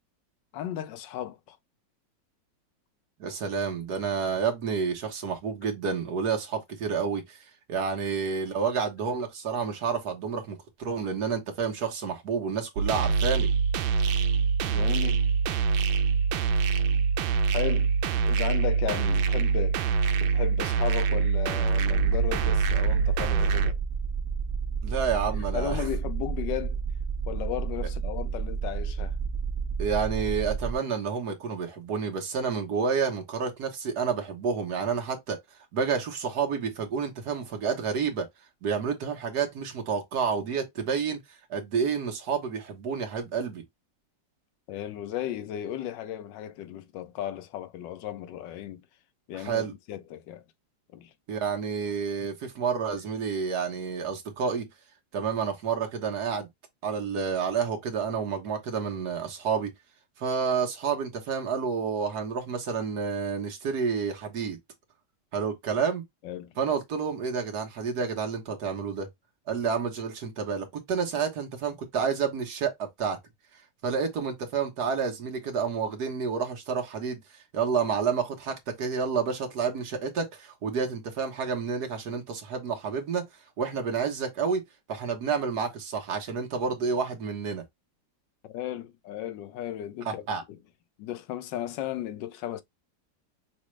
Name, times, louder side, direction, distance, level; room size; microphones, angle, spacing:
voice 1, 0.5-1.6 14.6-15.2 17.5-17.9 18.2-19.8 20.2-23.8 25.2-26.8 27.3-29.2 44.7-48.9 49.3-50.4 50.9-51.1 66.2-66.6 88.4-90.6 91.0-92.6, left 12 dB, 75° left, 1.3 m, -35 dB
voice 2, 3.2-7.4 7.7-13.5 24.8-25.8 29.8-35.4 35.7-38.3 38.6-41.2 41.5-43.6 49.3-49.7 51.3-54.7 55.1-56.5 56.8-59.7 60.2-64.6 65.3-66.0 66.6-69.1 69.5-73.2 73.8-77.2 77.5-83.3 83.6-84.6 84.9-87.6 90.0-90.4, right 6 dB, 60° right, 1.6 m, -29 dB
sound 1, 12.8-23.7, right 5 dB, 90° right, 1.4 m, -24 dB
sound 2, 21.9-30.8, right 6 dB, 20° right, 0.8 m, -31 dB
6.3 x 2.3 x 3.1 m
omnidirectional pair, 2.0 m